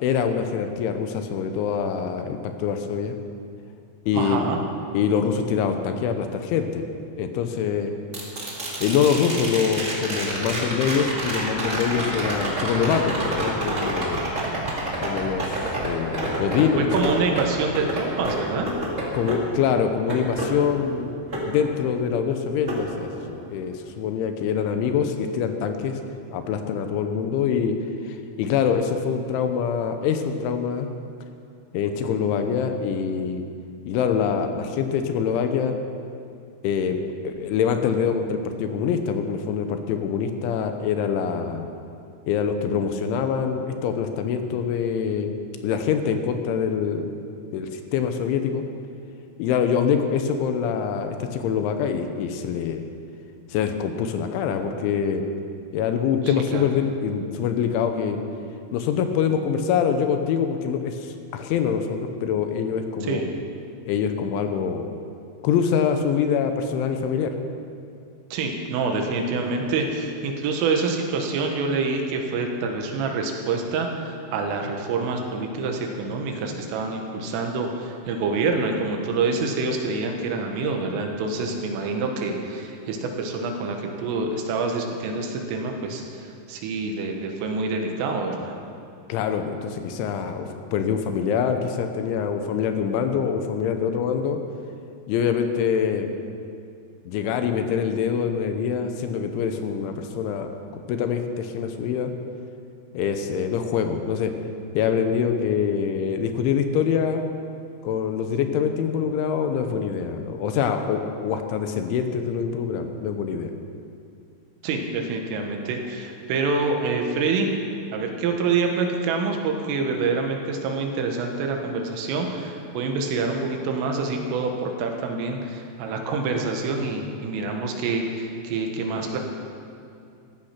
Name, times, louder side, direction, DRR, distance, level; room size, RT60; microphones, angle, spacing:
voice 1, 0.0-3.1 4.1-4.5 4.9-6.9 7.2-7.9 8.8-14.3 15.0-16.9 19.1-21.1 21.5-26.0 26.3-27.8 28.1-30.9 31.7-33.5 33.8-35.8 36.6-41.7 42.3-45.3 45.6-47.1 47.5-48.6 49.4-52.8 53.5-55.2 55.7-58.2 58.7-63.2 63.9-64.9 65.4-67.3 89.1-94.4 95.1-96.2 97.1-102.1 102.9-104.3 104.7-107.2 107.8-113.5, left 7 dB, 80° left, 7 dB, 3.2 m, -24 dB
voice 2, 4.1-4.6 16.8-18.7 56.2-56.7 63.0-63.2 68.3-88.5 114.6-117.5 117.9-129.2, right 4 dB, 90° right, 3 dB, 4.0 m, -26 dB
sound 1, 8.1-22.2 22.7-23.7 25.9-26.0, right 1 dB, 45° right, 1.0 m, -29 dB
15.0 x 13.5 x 5.9 m, 2.4 s
omnidirectional pair, 5.7 m